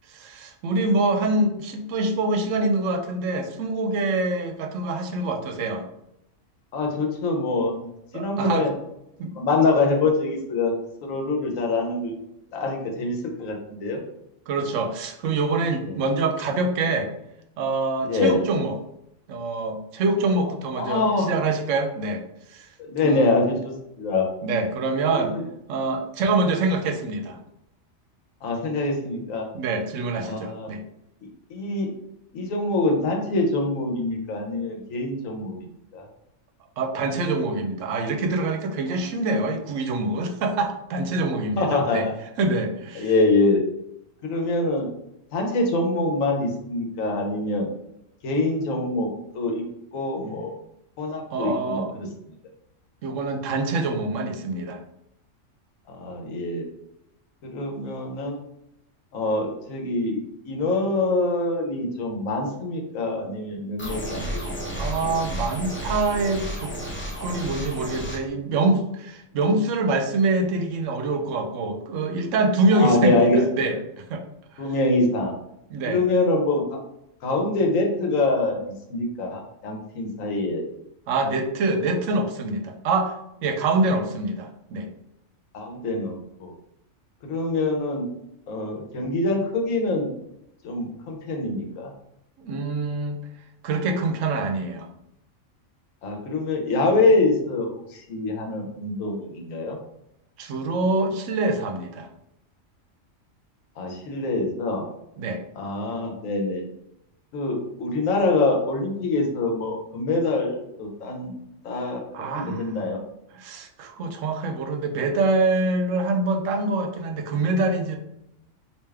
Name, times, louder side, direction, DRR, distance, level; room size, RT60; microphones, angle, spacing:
voice 1, 0.1-5.9 8.1-8.7 9.2-9.4 14.5-17.1 17.6-18.7 19.3-22.2 22.5-22.7 23.0-23.4 24.4-25.3 25.7-27.4 29.5-30.8 36.8-42.1 42.4-43.1 51.3-51.9 53.0-54.8 64.7-66.7 67.2-74.2 74.5-74.7 75.7-76.0 81.1-83.1 83.4-84.9 92.4-93.2 93.6-94.9 100.4-102.1 105.2-105.4 112.1-112.7 113.3-118.0, right 2 dB, 75° right, 6 dB, 0.9 m, -25 dB
voice 2, 6.7-7.9 8.1-8.7 9.4-10.7 11.0-12.1 12.5-14.0 15.8-16.0 18.0-18.4 20.8-21.3 22.8-24.2 25.2-25.4 28.4-29.5 30.2-30.7 31.5-31.9 32.3-35.6 35.9-36.1 41.6-42.1 43.0-43.6 44.2-44.9 45.3-47.7 48.2-49.1 49.3-49.6 49.9-50.5 51.0-52.1 55.9-56.7 57.4-58.4 59.1-64.8 72.7-73.4 73.7-73.8 74.6-75.3 75.8-76.8 77.2-80.6 85.5-86.5 87.2-88.1 88.5-90.1 90.6-91.9 96.0-99.8 103.8-104.8 105.6-106.6 107.3-111.3 111.6-113.0, left 2 dB, 85° left, 1 dB, 1.2 m, -25 dB
sound 1, 63.8-68.2, equal, 20° left, 0.3 m, -32 dB
3.4 x 2.7 x 3.3 m, 0.81 s
omnidirectional pair, 1.4 m